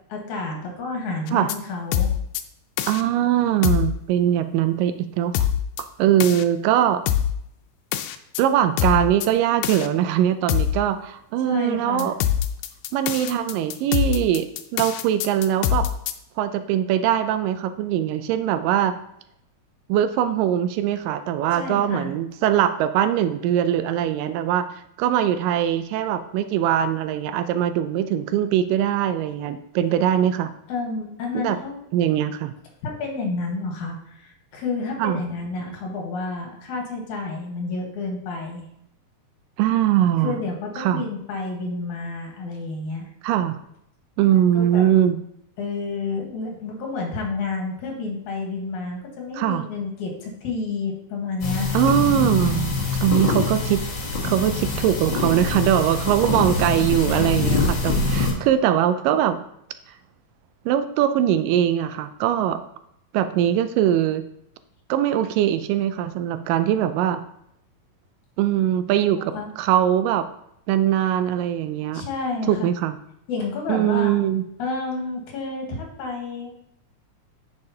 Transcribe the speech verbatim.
อากาศแล้วก็อาหารบ้าค่ะนเขาอ่าเป็นแบบนั้นไปอีกเนาะเออก็ระหว่างกลางนี่ก็ยากอยู่แล้วนะคะเนี่ยตอนนี้ก็เอใช่อแล้วค่ะมันมีทางไหนที่เราคุยกันแล้วแบบพอจะเป็นไปได้บ้างไหมคะคุณหญิงอย่างเช่นแบบว่า work from home ใช่ไหมคะแต่ว่าใช่ค่ะก็เหมือนสลับแบบว่าหนึ่งเดือนหรืออะไรอย่างเงี้ยแต่ว่าก็มาอยู่ไทยแค่แบบไม่กี่วันอะไรเงี้ยอาจจะมาดูไม่ถึงครึ่งปีก็ได้อะไรเงี้ยเป็นไปได้ไหมคะเอ่มอันนั้นแบบถ้าอย่างเงี้ยค่ะถ้าเป็นอย่างนั้นเหรอคะคือถ้าเป็นอย่างค่ะนั้นเนี่ยเขาบอกว่าค่าใช้จ่ายมันเยอะเกินไปอ่าคือเดี๋ยวก็ต้องค่ะบินไปบินมาอะไรอย่างเงี้ยค่ะอืมันก็แบบมเออเงินมันก็เหมือนทำงานเพื่อบินไปบินมาก็จะไม่ค่ะ มีเงินเก็บสักทีประมาณเนี้ยอ๋ออันนี้เขาก็คิดเขาก็คิดถูกของเขานะคะแต่แบบว่าเขาก็มองไกลอยู่อะไรอย่างเงี้ยค่ะแต่คือแต่ว่าก็แบบแล้วตัวคุณหญิงเองอะค่ะก็แบบนี้ก็คือก็ไม่โอเคอีกใช่ไหมคะสำหรับการที่แบบว่าอืมไปอยู่กับค่ะเขาแบบนานๆอะไรอย่างเงี้ยใช่ถูกไหมค่ะคะหญิงก็อืแบบว่าม เออคือถ้าไป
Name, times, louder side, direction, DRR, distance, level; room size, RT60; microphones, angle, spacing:
voice 1, 0.1-2.1 11.4-12.1 21.5-22.1 30.7-31.8 32.8-38.7 40.2-43.1 44.5-44.8 45.6-51.9 57.0-57.3 69.3-69.5 71.9-72.7 73.3-74.2 74.6-76.5, left 3 dB, 65° left, 1 dB, 2.6 m, -30 dB
sound 1, 1.3-1.6 1.9-2.4 2.8-3.0 3.6-3.9 5.3-5.8 6.2-6.4 7.1-7.4 7.9-8.4 8.8-9.3 9.6-9.9 10.5-10.8 12.0-16.1, left 10 dB, 85° left, 2.2 m, -23 dB
voice 2, 2.9-5.5 5.8-7.0 8.4-12.1 12.9-15.9 16.4-19.0 19.9-24.7 25.0-30.5 31.3-31.6 31.9-32.5 35.0-35.2 39.6-40.4 40.8-41.0 43.2-43.6 44.2-45.2 49.4-49.6 51.7-53.8 54.2-59.4 60.7-62.6 63.1-64.2 64.9-67.2 68.4-70.2 70.7-72.1 72.5-73.0 73.7-74.4, right 10 dB, 90° right, 10 dB, 2.2 m, -21 dB
sound 2, 51.4-58.3, left 3 dB, 45° left, 1.6 m, -24 dB
9.6 x 6.8 x 2.8 m, 0.75 s
omnidirectional pair, 3.8 m